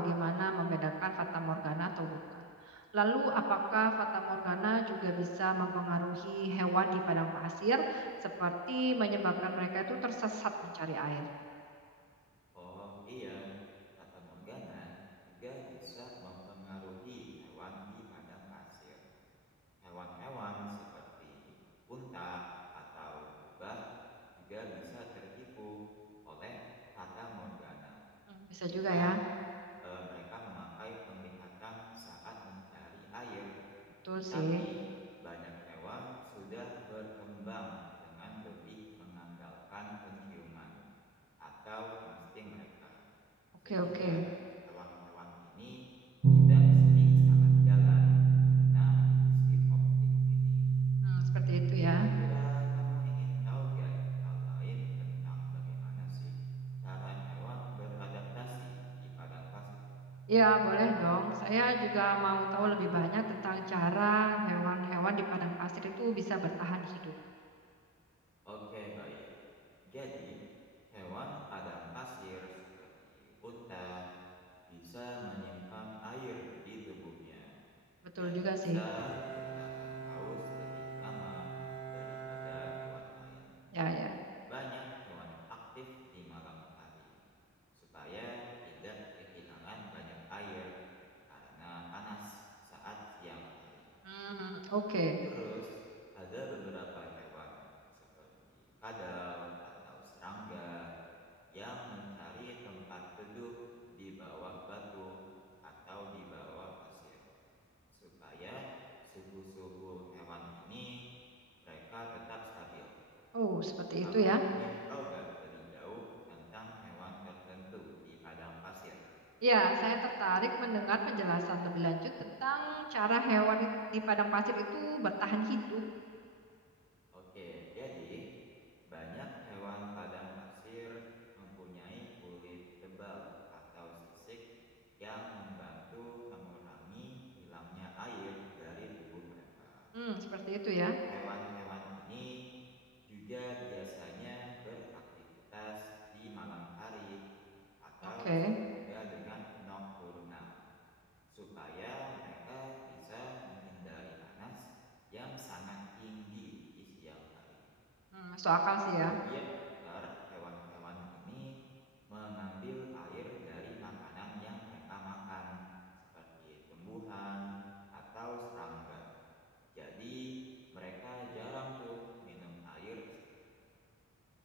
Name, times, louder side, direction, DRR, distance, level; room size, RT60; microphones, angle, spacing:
voice 1, 0.0-8.1 8.4-11.3 28.3-29.2 34.0-34.7 43.7-44.3 51.0-52.1 60.3-67.1 78.2-78.8 83.7-84.2 94.0-95.3 113.3-114.4 119.4-125.8 139.9-141.0 148.0-148.6 158.1-159.2, right 3 dB, 85° right, 4 dB, 1.0 m, -32 dB
voice 2, 12.5-13.5 14.0-15.0 15.2-19.0 19.8-21.6 21.9-22.4 22.7-23.8 24.4-25.8 26.2-26.6 26.9-28.0 28.7-29.1 29.8-33.6 34.3-34.8 35.2-40.8 41.4-43.0 43.6-44.2 44.6-45.9 46.3-49.8 50.3-50.7 51.8-53.9 54.2-56.3 56.8-59.8 68.4-69.3 69.8-70.4 70.9-74.1 74.7-77.6 78.1-81.5 81.9-83.6 84.5-87.2 87.7-90.7 91.3-92.4 92.7-93.9 95.2-95.8 96.1-97.8 98.2-100.9 101.5-103.6 103.9-105.2 105.6-107.2 107.9-108.7 109.0-111.0 111.6-112.9 114.0-119.0 127.1-128.2 128.9-131.0 131.4-134.4 135.0-139.9 141.1-142.5 143.1-147.2 147.8-148.4 148.7-150.6 151.3-154.7 155.1-157.7 159.0-159.5 159.8-161.6 162.1-165.6 166.1-167.5 167.9-169.1 169.7-170.3 170.7-173.2, equal, 10° left, -5 dB, 2.5 m, -48 dB
sound 1, 46.2-59.1, right 6 dB, 60° right, 0.4 m, -27 dB
Bowed string instrument, 79.0-83.8, right 5 dB, 25° right, 0.7 m, -44 dB
15.5 x 15.0 x 2.6 m, 2.3 s
head